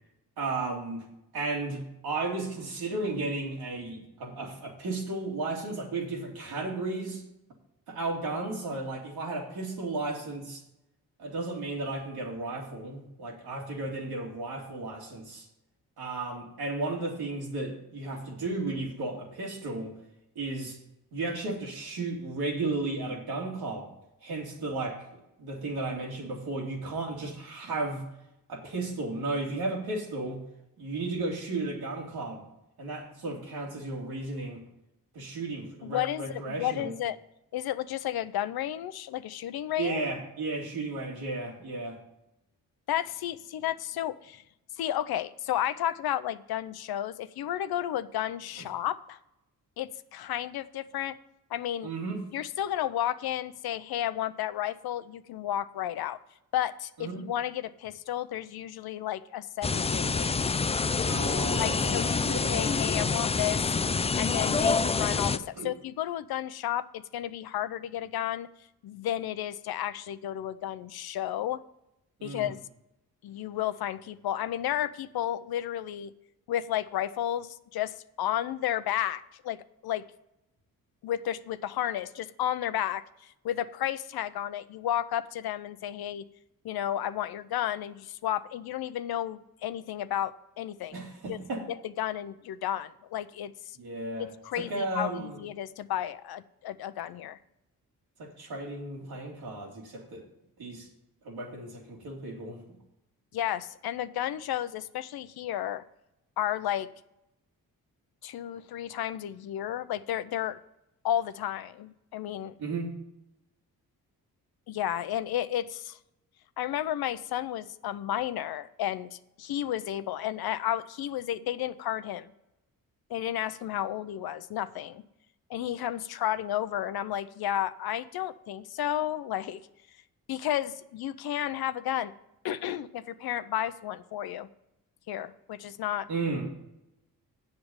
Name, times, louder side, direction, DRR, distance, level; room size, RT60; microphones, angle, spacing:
voice 1, 0.4-1.0 1.3-7.2 7.9-10.6 11.2-15.5 16.0-19.9 20.4-20.8 21.1-23.9 24.2-25.0 25.4-28.0 28.5-30.4 30.8-32.4 32.8-34.6 35.1-37.0 39.8-42.0 48.6-48.7 51.8-52.2 57.0-57.2 61.1-62.8 65.4-65.7 72.2-72.5 90.9-91.6 93.8-94.3 94.6-95.4 98.2-100.2 100.6-100.9 101.2-102.6 112.6-112.9 136.1-136.5, right 2 dB, 75° right, 0 dB, 2.5 m, -34 dB
voice 2, 35.8-37.2 37.5-40.0 42.9-44.4 44.8-49.2 49.8-51.2 51.5-51.9 52.3-56.2 56.5-60.5 61.6-63.6 64.1-68.5 68.8-71.6 72.2-72.6 73.2-76.1 76.5-79.6 79.8-80.0 81.0-86.2 86.6-91.0 91.3-91.4 91.7-93.8 94.2-97.4 103.3-105.8 106.4-106.9 108.2-110.6 111.0-112.5 114.7-116.0 116.6-122.3 123.1-125.0 125.5-129.6 130.3-132.1 132.4-134.5 135.1-136.1, left 12 dB, 80° left, 14 dB, 0.6 m, -32 dB
sound 1, 59.6-65.4, left 4 dB, 20° left, 0.4 m, -27 dB
8.0 x 6.7 x 7.0 m, 0.87 s
cardioid pair, 65°, 37 cm